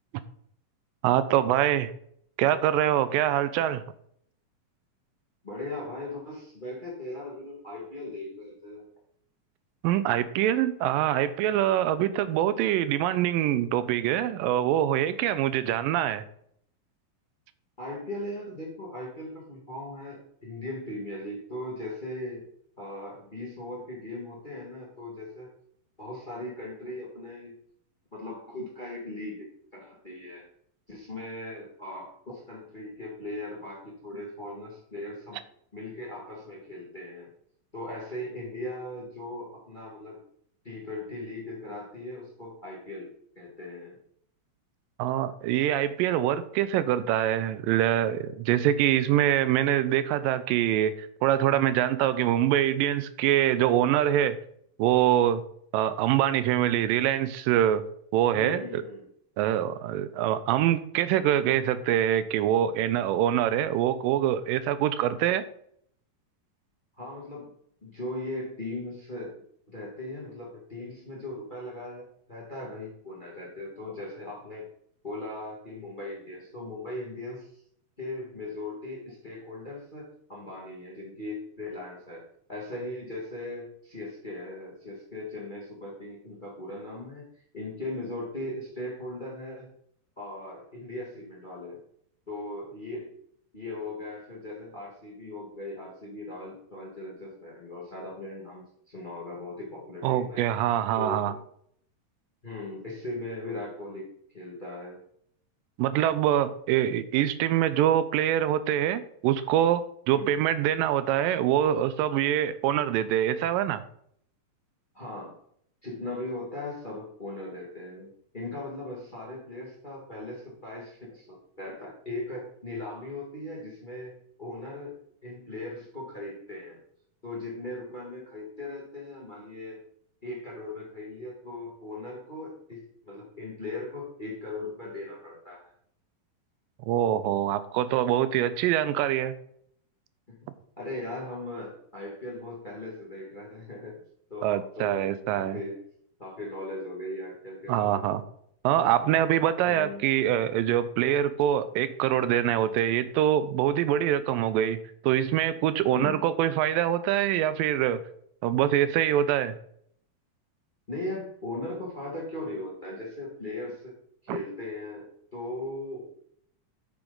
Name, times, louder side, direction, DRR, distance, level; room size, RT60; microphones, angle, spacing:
voice 1, 1.0-1.9 2.4-3.8 9.8-16.2 45.0-54.4 54.8-55.4 55.7-57.8 58.1-58.8 59.4-65.4 100.0-101.3 105.8-113.8 136.9-139.3 144.4-145.6 147.7-148.2 148.6-158.0 158.4-159.6 164.3-164.4, right 11 dB, 80° right, 13 dB, 2.1 m, -24 dB
voice 2, 5.4-8.8 17.8-22.4 22.8-25.5 26.0-27.5 28.1-30.5 30.9-35.4 35.7-37.3 37.7-40.2 40.6-43.1 43.3-44.0 58.3-59.1 66.9-67.5 67.8-74.7 75.0-77.5 78.0-87.3 87.5-89.7 90.2-91.8 92.3-93.1 93.5-100.5 101.0-101.4 102.4-105.0 110.1-110.4 114.9-115.3 115.8-124.1 124.4-126.8 127.2-129.8 130.2-135.6 140.3-140.4 140.8-144.0 144.3-145.8 146.2-148.2 149.6-150.0 155.9-156.3 160.9-163.9 164.2-166.1, left 2 dB, 30° left, -3 dB, 0.9 m, -38 dB
8.6 x 6.0 x 3.9 m, 0.66 s
omnidirectional pair, 4.1 m